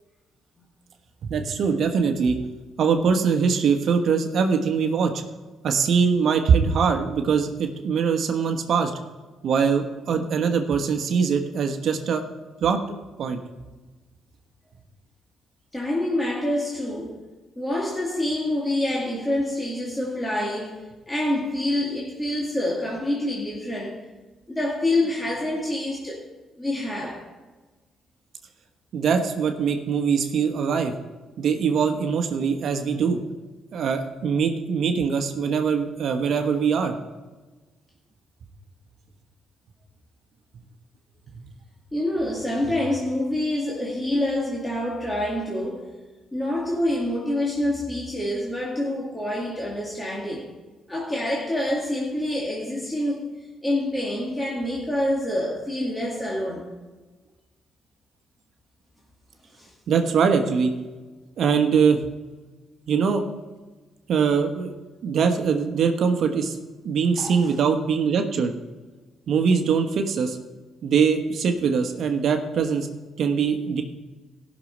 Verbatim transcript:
That's true, definitely. Our personal history filters everything we watch. A scene might hit hard because it mirrors someone's past, while a- another person sees it as just a plot point. Timing matters too. Watch the same movie at different stages of life and feel it feels uh, completely different. The film hasn't changed, we have. That's what makes movies feel alive. They evolve emotionally as we do, uh, meet, meeting us whenever, uh, wherever we are. You know, sometimes movies heal us without trying to, not through motivational speeches but through quiet understanding. A character simply existing in pain can make us uh, feel less alone. That's right, actually. And uh, you know, uh, that's, uh, their comfort is being seen without being lectured. Movies don't fix us, they sit with us, and that presence can be deep.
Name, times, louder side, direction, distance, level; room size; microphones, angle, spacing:
voice 1, 1.2-2.4 2.8-5.2 5.6-8.9 9.4-12.2 12.6-12.8 13.2-13.4 28.9-30.9 31.4-33.2 33.7-36.9 59.9-60.7 61.4-62.0 62.9-63.3 64.1-64.7 65.0-66.6 66.8-68.5 69.3-70.4 70.8-72.9 73.2-73.8, right 6 dB, 65° right, 1.2 m, -22 dB
voice 2, 15.7-17.2 17.6-24.1 24.5-26.3 26.6-27.3 41.9-45.9 46.3-50.5 50.9-53.3 53.6-56.7 59.6-59.7 67.2-67.5, left 1 dB, 15° left, 2.1 m, -27 dB
15.5 x 6.3 x 5.4 m
cardioid pair, 90°, 0 cm